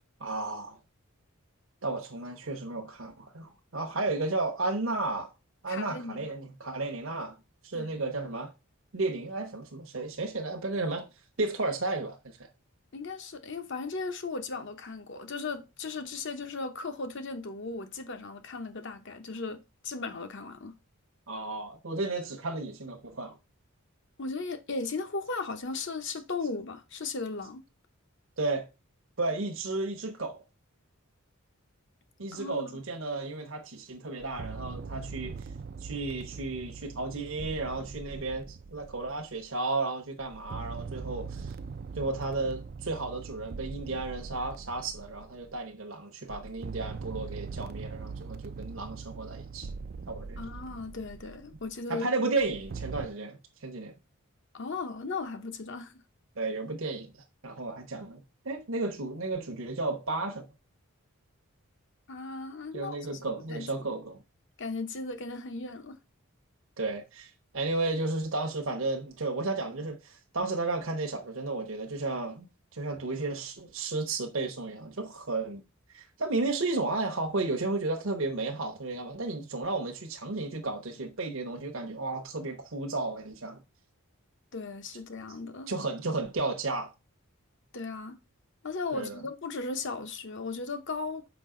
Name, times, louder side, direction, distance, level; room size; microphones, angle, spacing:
voice 1, 0.2-0.8 1.8-5.3 5.6-7.4 7.6-8.5 8.9-11.1 11.4-12.5 21.3-23.4 26.1-26.2 28.4-28.7 29.2-30.4 32.2-35.5 35.8-41.5 41.9-49.7 50.1-50.4 51.9-53.9 56.4-60.5 62.7-64.2 66.8-75.6 75.9-83.6 85.3-85.4 85.7-86.9 88.9-89.2, right 3 dB, 60° right, 0.8 m, -33 dB
voice 2, 5.7-6.3 7.7-7.9 12.9-20.7 24.2-27.6 32.3-32.8 50.4-52.1 54.5-56.0 62.1-63.7 64.6-66.0 84.5-85.7 87.7-88.2 88.6-91.3, left 3 dB, 55° left, 0.8 m, -36 dB
sound 1, 34.2-39.5 40.2-45.6 46.3-51.7 52.4-53.1, right 5 dB, 45° right, 0.3 m, -42 dB
6.0 x 5.0 x 3.7 m
head